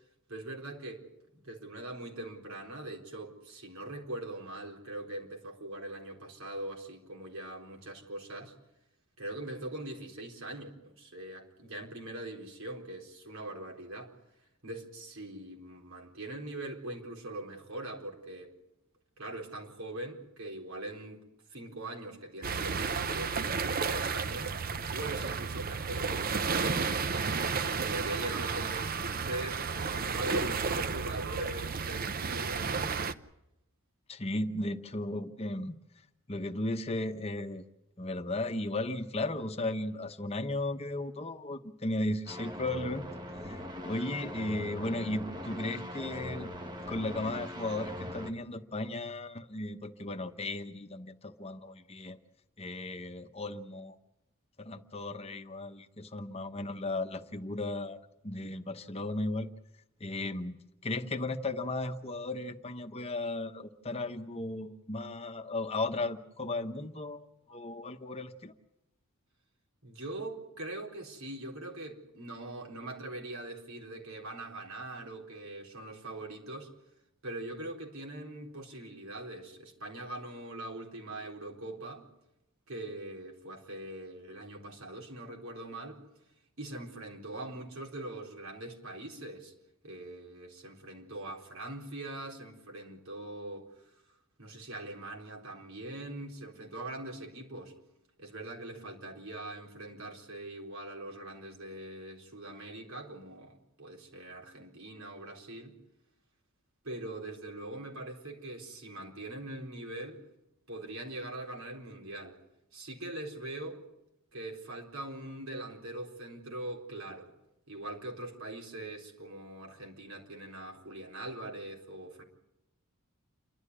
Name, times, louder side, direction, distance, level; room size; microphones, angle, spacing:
voice 1, 0.3-1.0 1.3-8.5 9.2-14.1 14.6-18.5 19.2-21.2 21.5-24.6 24.9-26.9 27.5-32.9 69.8-76.7 77.2-82.1 82.7-86.0 86.6-89.5 89.8-94.0 94.4-97.8 98.2-105.8 106.8-110.2 110.7-112.4 112.7-113.8 114.3-117.3 117.7-122.2, right 1 dB, 75° right, 4.1 m, -42 dB
sound 1, 22.4-33.1, right 5 dB, 45° right, 0.7 m, -32 dB
voice 2, 34.1-35.8 36.3-37.6 38.0-43.0 43.4-46.5 46.9-52.2 52.6-54.0 54.6-58.0 58.2-59.5 60.0-60.6 60.8-68.5, left 2 dB, 30° left, 0.9 m, -35 dB
sound 2, 42.3-48.3, left 1 dB, 20° right, 1.5 m, -41 dB
28.5 x 12.0 x 9.7 m
head